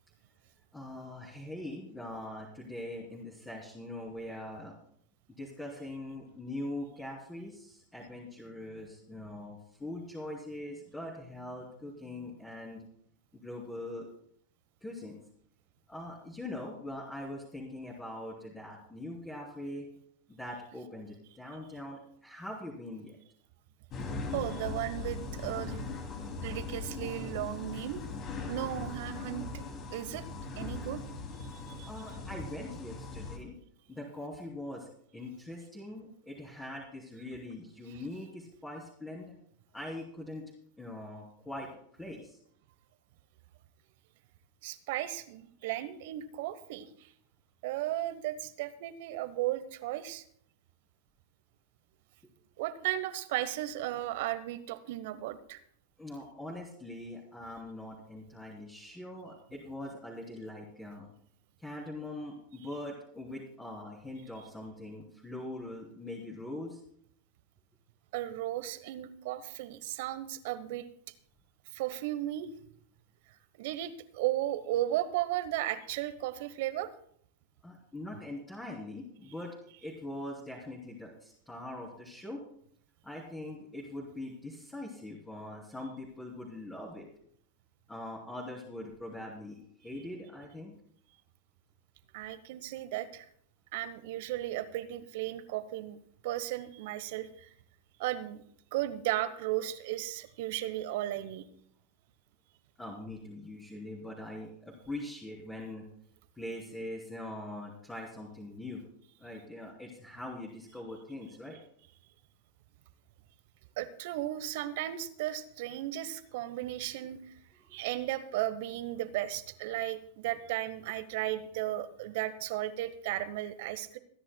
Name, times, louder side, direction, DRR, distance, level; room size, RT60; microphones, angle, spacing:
voice 1, 0.7-4.8 5.4-12.8 13.4-14.1 14.8-15.2 15.9-19.9 20.3-23.2 31.8-33.6 33.9-39.4 39.7-40.4 40.8-41.7 41.9-42.4 56.0-61.1 61.6-66.8 77.6-79.5 79.8-82.4 83.0-87.1 87.9-90.7 102.8-105.8 106.3-108.8 109.2-111.6, left 1 dB, 10° left, -4 dB, 2.9 m, -42 dB
sound 1, 23.9-33.4, left 4 dB, 35° left, 2.7 m, -40 dB
voice 2, 24.3-25.9 26.4-28.0 28.5-29.6 29.9-30.2 30.6-31.0 31.4-31.9 44.6-46.9 47.6-50.2 52.6-55.6 68.1-70.9 71.7-72.5 73.6-76.9 92.1-93.3 93.7-96.0 96.2-97.3 98.0-98.4 98.7-101.4 113.8-117.2 117.7-124.0, right 14 dB, 60° right, 13 dB, 0.9 m, -35 dB
29.5 x 10.0 x 2.2 m, 0.66 s
hypercardioid pair, 95°, 0 cm